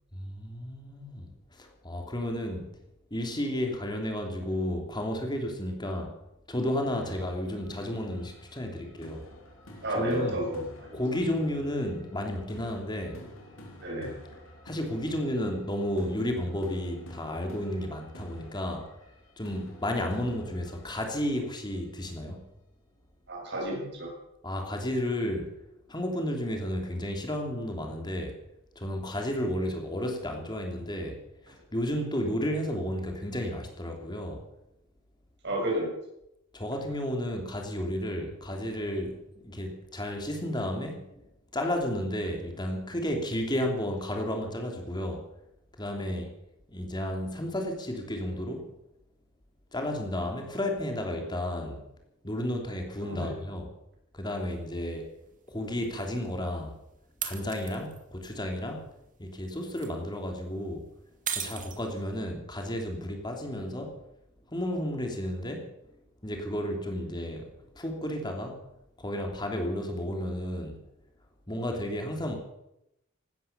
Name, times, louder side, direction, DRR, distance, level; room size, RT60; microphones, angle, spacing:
voice 1, 0.1-2.7 3.1-6.1 6.5-9.2 10.0-10.4 10.9-13.2 14.6-18.9 19.4-22.4 24.4-25.5 25.9-28.3 28.7-31.2 31.5-34.4 36.5-39.2 39.4-41.2 41.5-45.2 45.8-46.3 46.7-48.7 49.7-51.8 52.2-53.7 54.1-55.1 55.5-56.8 57.2-58.8 59.2-60.8 61.3-63.9 64.5-65.7 66.2-68.6 69.0-70.8 71.5-72.4, left 1 dB, 20° left, 3 dB, 3.0 m, -32 dB
sound 1, 7.1-22.0, equal, 65° left, 4.1 m, -49 dB
voice 2, 9.8-11.0 13.8-14.1 23.3-24.1 35.4-35.9 53.0-53.3, right 1 dB, 55° right, -1 dB, 7.2 m, -31 dB
sound 2, 54.5-54.6 55.8-55.9 57.2-58.0 59.5-59.9 61.3-62.2, right 9 dB, 40° right, 2.1 m, -36 dB
16.5 x 13.0 x 6.8 m, 0.85 s
head